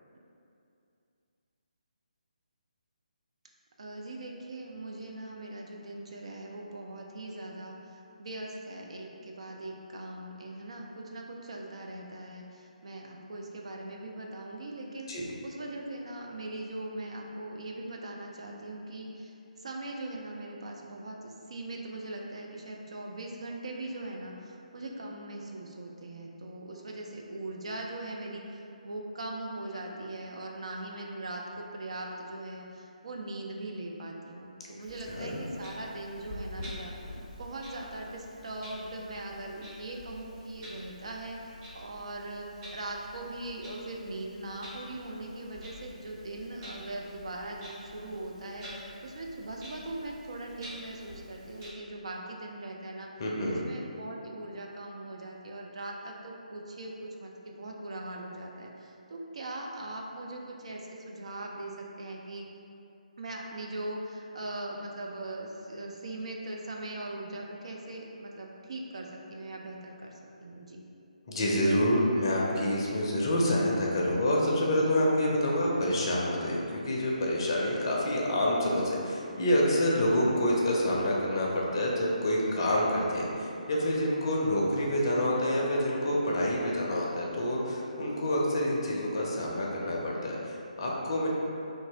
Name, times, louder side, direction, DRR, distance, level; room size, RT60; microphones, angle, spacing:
voice 1, 3.8-36.9 37.4-53.1 53.5-62.4 63.2-70.1 70.4-70.8, right 2 dB, 45° right, 0 dB, 0.4 m, -40 dB
Clock, 34.8-51.7, left 1 dB, 20° right, 0.9 m, -47 dB
voice 2, 53.2-53.7 71.3-91.3, left 1 dB, 35° left, -3 dB, 0.5 m, -27 dB
2.9 x 2.7 x 3.4 m, 2.7 s
figure-of-eight pair, 145°, 4 cm